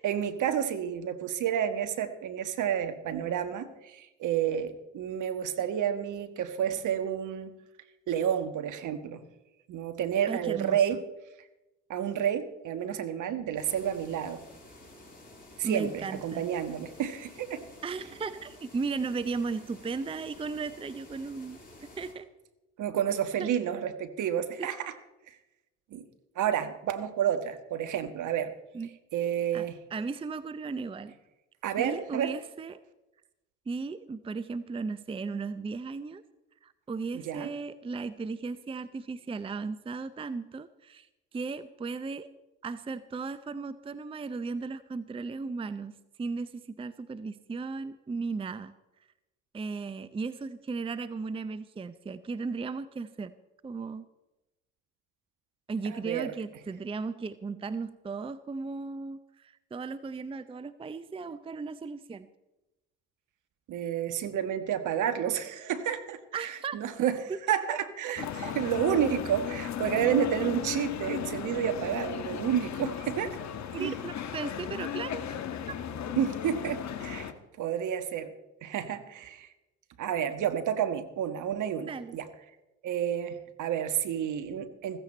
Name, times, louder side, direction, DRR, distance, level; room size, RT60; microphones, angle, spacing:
voice 1, 0.0-7.6 8.1-9.2 9.7-11.0 11.9-14.4 15.6-17.6 22.8-24.9 25.3-25.4 25.9-26.0 26.3-28.5 29.1-29.7 31.6-32.3 37.2-37.5 55.9-56.3 63.7-68.2 68.5-73.4 73.8-73.9 76.2-77.3 77.6-78.3 78.6-79.5 80.0-82.3 82.8-85.0, right 9 dB, 55° right, 9 dB, 1.4 m, -30 dB
voice 2, 10.3-11.0 15.6-16.5 17.8-21.6 22.0-22.3 23.4-23.5 24.6-24.7 28.7-29.0 29.5-31.1 31.8-32.8 33.7-36.2 36.6-42.3 42.6-48.7 49.5-53.3 53.6-54.1 55.7-62.3 66.3-66.8 67.3-67.6 68.4-68.5 73.7-75.4 81.8-82.2, right 4 dB, 15° right, 14 dB, 0.6 m, -36 dB
sound 1, 13.6-22.1, left 1 dB, 25° left, 6.7 m, -52 dB
sound 2, 68.2-77.3, left 9 dB, 50° left, 1.3 m, -36 dB
15.0 x 14.5 x 4.4 m, 1.0 s
hypercardioid pair, 60°, 37 cm